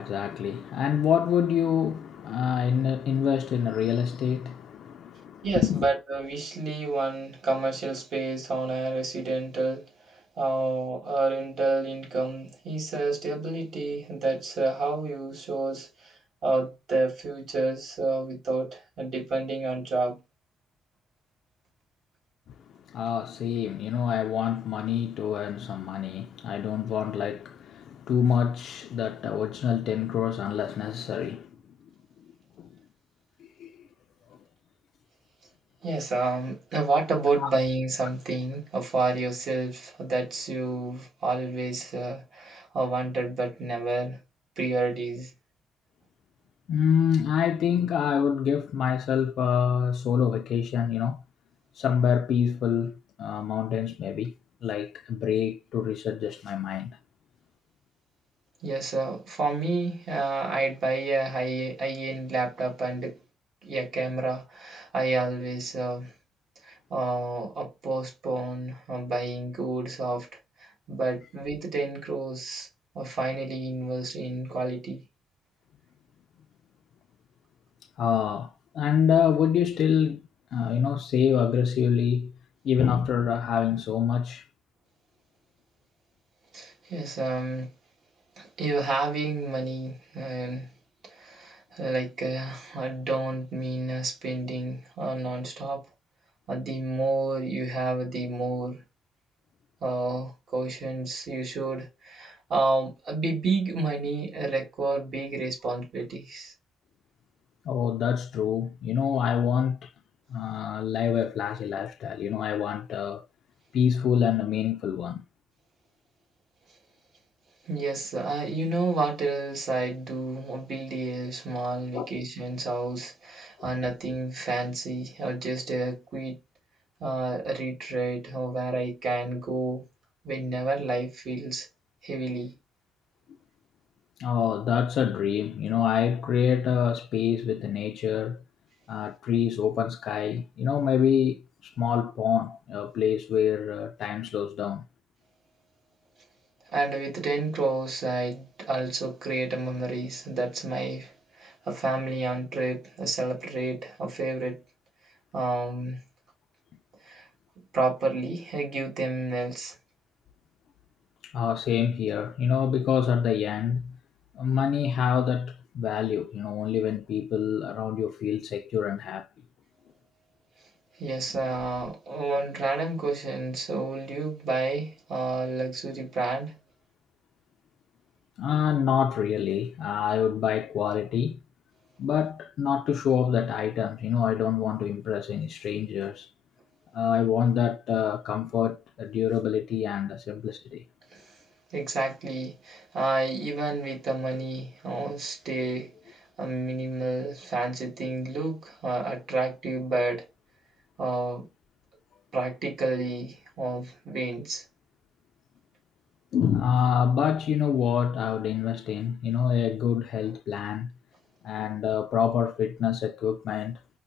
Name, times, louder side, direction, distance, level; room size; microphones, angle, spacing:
voice 1, 0.0-5.8 22.9-31.5 32.6-32.7 33.6-33.7 37.4-37.5 46.7-51.2 51.8-54.3 54.6-57.0 78.0-80.2 80.5-82.3 82.6-84.5 107.7-109.9 110.3-113.2 113.7-115.2 121.9-122.1 123.6-123.7 134.2-138.4 138.9-144.8 161.2-164.0 164.3-169.3 178.4-181.4 182.0-186.3 186.9-190.8 206.3-210.9 211.4-213.8, left 8 dB, 70° left, 0.3 m, -26 dB
voice 2, 5.4-16.1 16.4-20.2 35.8-44.2 44.6-45.3 58.6-63.2 63.6-66.1 66.6-70.4 70.9-72.7 72.9-75.0 86.5-87.7 88.4-90.7 91.0-95.8 96.5-98.8 99.8-106.5 117.6-126.4 127.0-129.8 130.2-131.7 132.0-132.5 146.7-154.6 155.3-156.0 157.0-157.3 157.7-159.7 171.0-176.6 191.1-191.2 191.7-200.3 201.0-201.5 202.3-204.6, right 3 dB, 65° right, 1.6 m, -30 dB
5.1 x 2.0 x 2.6 m
cardioid pair, 90°, 0 cm